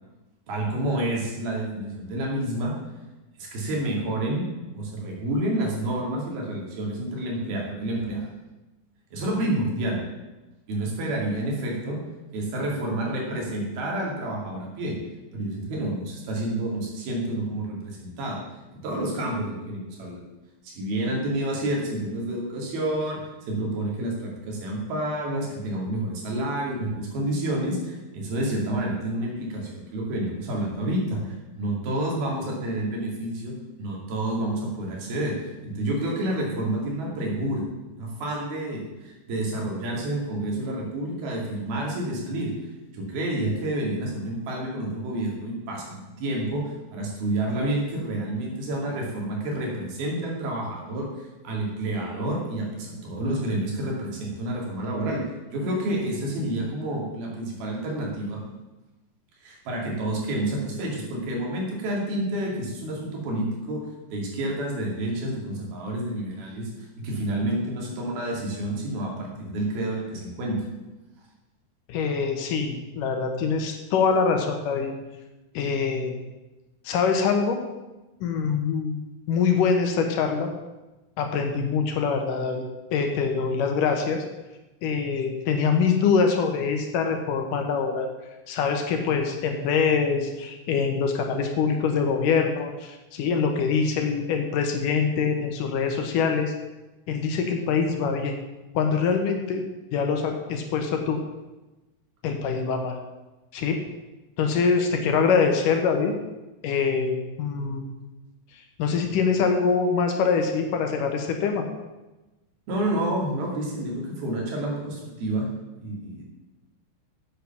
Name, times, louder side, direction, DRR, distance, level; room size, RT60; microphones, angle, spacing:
voice 1, 0.5-2.7 3.4-4.5 4.7-8.3 9.1-10.0 10.7-12.0 12.3-14.9 15.3-18.4 18.7-20.2 20.6-23.2 23.5-33.5 33.8-35.3 35.6-37.6 37.9-42.5 42.9-46.6 46.9-55.2 55.5-58.4 59.4-63.8 64.1-66.7 67.0-70.6 112.7-115.5 115.8-116.2, right 1 dB, 90° right, -2 dB, 4.6 m, -29 dB
voice 2, 71.9-74.9 75.5-76.1 76.8-77.6 78.2-79.0 79.3-80.5 81.2-82.6 82.9-84.2 84.8-88.1 88.5-96.5 97.1-98.4 98.7-99.6 99.9-101.2 102.2-103.0 103.5-103.8 104.4-106.1 106.6-107.8 108.8-111.6, left 5 dB, 70° left, 4 dB, 2.5 m, -24 dB
8.3 x 8.3 x 7.0 m, 1.1 s
omnidirectional pair, 4.2 m